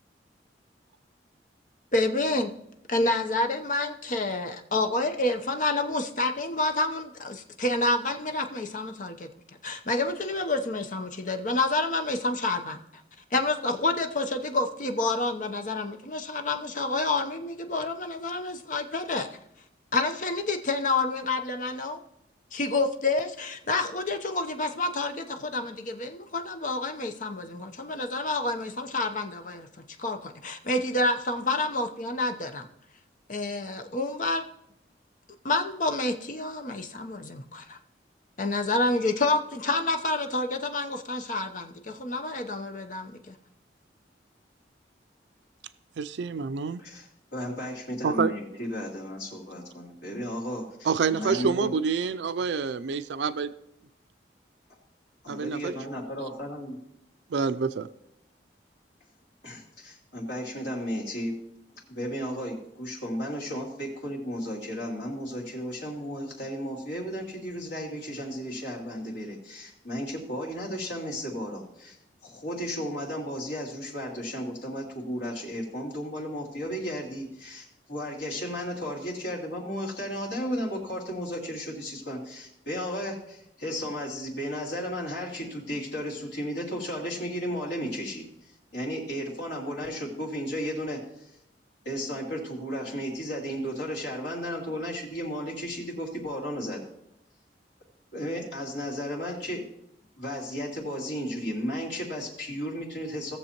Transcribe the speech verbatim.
ببین به نظر من که آقای عرفان الان مستقیم باید همون ترن اول میرفت میثم رو تارگت میکرد. مگه میتونی بپرسی میثم رو چی داری؟ به نظر من میثم شهرونده. امروز خودت پاشدی گفتی باران به نظرم میتونه شهروند باشه، آقای آرمین میگه باران به نظرم اسنایپره. الان شنیدید ترن آرمین قبل منو چی گفتش؟ نه خودتون گفتی پس من تارگت خودم رو دیگه ول میکنم با آقای میثم بازی میکنم، چون به نظر من آقای میثم شهروند. آقای عرفان چیکار کنیم؟ مهدی درخشانفرم مافیا ندارم. اه، اونور من با مهدی یا میثم بازی میکنم. به نظرم اینجوری، چون چند نفر به تارگت من گفتن شهروند دیگه، خب نباید ادامه بدم دیگه. مرسی ممنون. من بک میدم آخر... مهدی بعد من صحبت کنم. ببین آقا آخرین نفر شما بودین آقای میثم؟ اول اول نفر من نفر آخرم. بله بفرم. من بک میدم مهدی. ببین آقا گوش کن، من و شما فکر کنید مذاکره من مذاکره باشم موفق‌ترین مافیایی بودم که دیروز رأی بکشم زیر شهرونده بره. من که باگ نداشتم مثل باران. خودش اومدم بازی از روش برداشتم، گفتم باید تو هورخش عرفان دنبال مافیا بگردی، ورگشه منو تارگت کرده. من موفق‌ترین آدمی بودم با کارت مذاکره شدی چیز کنم. به آقا حسام عزیزی به نظر من هر کی تو دک داره سوتی میده تو چالش میگیری ماله میکشی. یعنی عرفان هم بلند شد گفت اینجا یه دونه اسنایپر تو هورخش مهدی زده، این دوتا رو شهروند دارم، تو بلند شدی یه ماله کشیدی گفتی باران رو زده. از نظر من که وضعیت بازی اینجوریه. من که بس پیور میتونید حساب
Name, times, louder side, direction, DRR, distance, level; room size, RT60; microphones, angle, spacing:
voice 1, 1.9-2.5 2.9-9.3 9.6-12.8 13.3-19.3 19.9-22.0 22.5-32.7 33.3-34.4 35.4-37.8 38.4-43.4, left 2 dB, 45° left, 5 dB, 0.8 m, -28 dB
voice 2, 46.0-46.8 48.0-48.3 50.8-53.5 55.3-55.7 57.3-57.9, right 5 dB, 75° right, 12 dB, 0.4 m, -27 dB
voice 3, 46.8-51.7 55.2-56.8 59.4-61.3 61.9-72.0 72.2-88.2 88.7-91.0 91.8-96.8 98.1-99.7 100.2-103.4, equal, 80° left, -3 dB, 3.0 m, -34 dB
18.5 x 7.0 x 3.0 m, 0.81 s
head